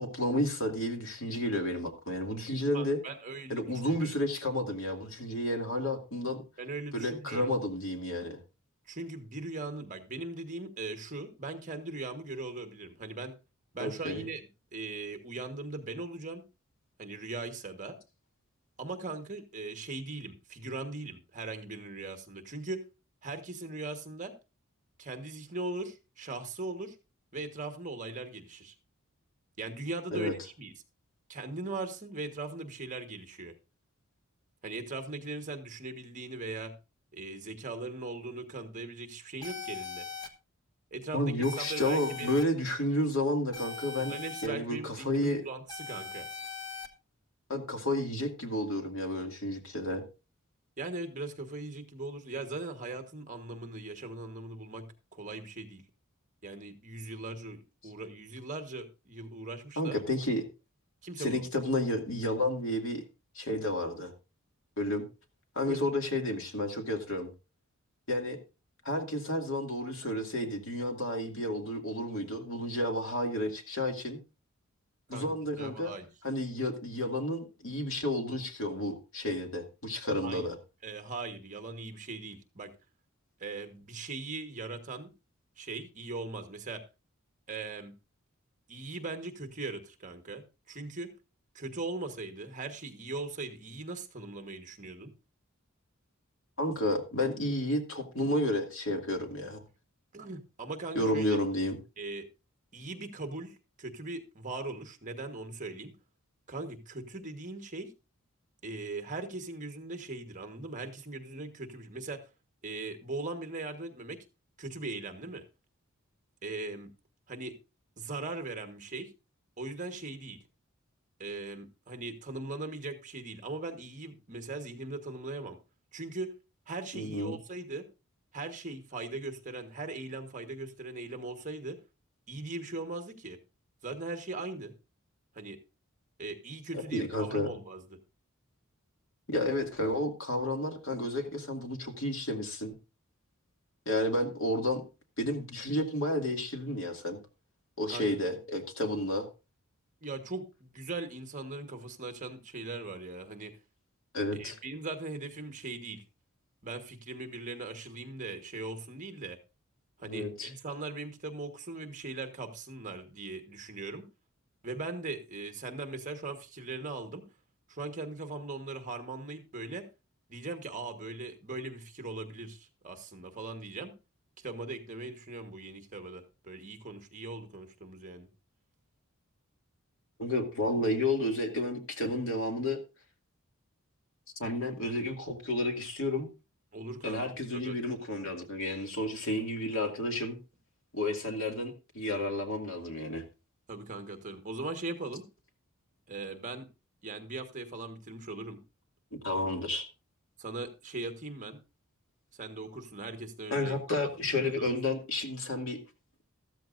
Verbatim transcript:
toplamaysa diye bir düşünce geliyor benim aklıma. Yani bu düşünceden Bak de ben yani öyle uzun bir süre düşünmüyorum. çıkamadım ya. Bu düşünceyi yani hala aklımdan Ben öyle böyle düşünmüyorum. kıramadım diyeyim yani. Çünkü bir rüyanın bak benim dediğim e, şu ben kendi rüyamı göre olabilirim. Hani ben ben şu an yine Okey. e, uyandığımda ben olacağım. Hani rüyaysa da ama kanka e, şey değilim, figüran değilim herhangi birinin rüyasında. Çünkü herkesin rüyasında kendi zihni olur, şahsı olur ve etrafında olaylar gelişir. Yani dünyada da öyle değil Evet. miyiz? Kendin varsın ve etrafında bir şeyler gelişiyor. Hani etrafındakilerin sen düşünebildiğini veya e, zekalarının olduğunu kanıtlayabilecek hiçbir şeyin yok ki elinde. Abi Etrafındaki yok işte insanların belki ama bir, böyle düşündüğün zaman da kanka bunların ben hepsi yani belki böyle bir zihnimin kafayı uzantısı kanka. ben kafayı yiyecek gibi oluyorum ya böyle düşündükçe de. Yani evet biraz kafayı yiyecek gibi olur. Ya zaten hayatın anlamını, yaşamın anlamını bulmak kolay bir şey değil. Yani yüzyıllarca uğra yüzyıllarca yıl uğraşmışlar Kanka ama peki kimse senin bulamamış. kitabında Ya- Yalan diye bir şey de vardı. Bölüm. Hangisi Bölüm. orada şey demiştim ben çok iyi hatırlıyorum. Yani herkes her zaman doğruyu söyleseydi dünya daha iyi bir yer olur, olur muydu? Bunun cevabı hayır'a çıkacağı için bu Kanka bunun zamanda cevabı kanka hayır. hani ya- yalanın iyi bir şey olduğu çıkıyor bu şeyde de, bu çıkarımda Hayır. da. Ee, hayır. Yalan iyi bir şey değil. Bak e, bir şeyi yaratan şey iyi olmaz. Mesela e, iyiyi bence kötü yaratır kanka. Çünkü kötü olmasaydı, her şey iyi olsaydı iyiyi nasıl tanımlamayı düşünüyordun? Kanka ben iyiyi topluma göre şey yapıyorum ya. Ama kanka şöyle Yorumluyorum diyeyim. e, iyi bir kabul, kötü bir varoluş. Neden onu söyleyeyim. Kanka kötü dediğin şey e, herkesin gözünde şeydir anladın mı? Herkesin gözünde kötü bir şey. Mesela e, boğulan birine yardım etmemek kötü bir eylem değil mi? E, Hani zarar veren bir şey. O yüzden şey değil. E, hani tanımlanamayacak bir şey değil. Ama ben iyiyi mesela zihnimde tanımlayamam. Çünkü her Hı şey iyi hı. olsaydı, her şey fayda gösteren, her eylem fayda gösteren eylem olsaydı iyi diye bir şey olmazdı ki. Zaten her şey aynı. Hani e, iyi kötü diye Yani bir kavram kanka olmazdı. ya evet kanka o kavramlar kanka özellikle sen bunu çok iyi işlemişsin. Yani ben oradan benim düşünce yapımı bayağı değiştirdin ya sen. O Kanka şeyde e, kitabınla. ya çok güzel insanların kafasını açan şeyler var ya. Hani e, Evet. benim zaten hedefim şey değil. Ben fikrimi birilerine aşılayayım da şey olsun değil de hani Evet. insanlar benim kitabımı okusun ve bir şeyler kapsınlar diye düşünüyorum. Ve ben de e, senden mesela şu an fikirlerini aldım. Şu an kendi kafamda onları harmanlayıp böyle diyeceğim ki aa böyle böyle bir fikir olabilir aslında falan diyeceğim. Kitabıma da eklemeyi düşünüyorum bu yeni kitaba da. Böyle iyi konuş, iyi oldu konuştuğumuz yani. Kanka vallahi iyi oldu. Özellikle ben kitabın devamını senden özellikle kopya olarak istiyorum. Olur Yani kanka herkes önce tabii. benim okumam lazım kanka. Yani sonuçta senin gibi bir arkadaşım. Bu eserlerden yararlanmam lazım yani. Tabii kanka atarım. O zaman şey yapalım. Ee, ben yani bir haftaya falan bitirmiş olurum. Tamamdır. Sana şey atayım ben. Sen de okursun. Herkesten Kanka önce hatta şöyle bir önden şimdi sen bir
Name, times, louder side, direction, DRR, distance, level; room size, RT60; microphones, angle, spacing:
voice 1, 0.0-3.0 3.5-6.4 6.9-8.4 13.8-14.2 30.1-30.3 41.1-44.2 44.4-45.4 47.5-50.0 59.8-60.5 61.2-63.0 63.3-64.1 64.8-65.0 65.6-67.3 68.1-68.4 68.8-74.2 75.1-75.9 76.2-80.6 96.6-99.6 100.9-101.8 126.9-127.4 136.7-137.5 139.3-142.7 143.9-144.8 145.2-147.2 147.8-149.3 154.1-154.6 160.1-160.5 180.2-182.8 184.4-186.3 187.0-190.4 190.9-193.2 199.2-199.9 203.5-205.8, left 1 dB, 65° left, 3 dB, 2.4 m, -31 dB
voice 2, 2.7-4.1 6.6-7.5 8.9-13.3 13.7-14.4 14.7-16.4 17.0-18.0 18.8-22.8 23.2-24.3 25.0-27.0 27.3-28.7 29.6-30.7 31.3-33.5 34.6-36.7 37.1-40.1 40.9-42.3 44.0-46.3 50.8-55.8 56.4-60.0 61.0-61.5 65.7-65.9 75.1-76.0 80.2-80.4 80.8-82.7 83.4-85.1 85.6-86.8 87.5-87.9 88.7-91.1 91.5-95.1 100.1-101.2 102.0-102.3 102.7-105.9 106.5-107.9 108.6-112.2 112.6-114.2 114.6-115.4 116.4-116.9 117.3-117.5 118.0-119.1 119.6-120.4 121.2-125.6 125.9-126.3 126.7-127.8 128.3-131.8 132.3-133.4 133.8-134.7 135.3-135.6 136.2-137.8 147.9-148.1 150.0-153.5 154.3-156.0 156.6-159.4 160.0-164.0 164.6-167.2 167.7-169.8 170.3-173.9 174.4-178.3 186.7-187.3 187.5-187.7 193.7-195.2 196.1-196.7 197.0-198.6 200.4-201.6 202.3-203.7 204.4-204.7, right 3 dB, 35° right, 6 dB, 1.4 m, -39 dB
sound 1, 39.4-40.3 41.4-42.4 43.5-44.5 45.7-46.9, left 5 dB, 20° left, 1.2 m, -40 dB
13.5 x 13.5 x 2.6 m, 0.30 s
head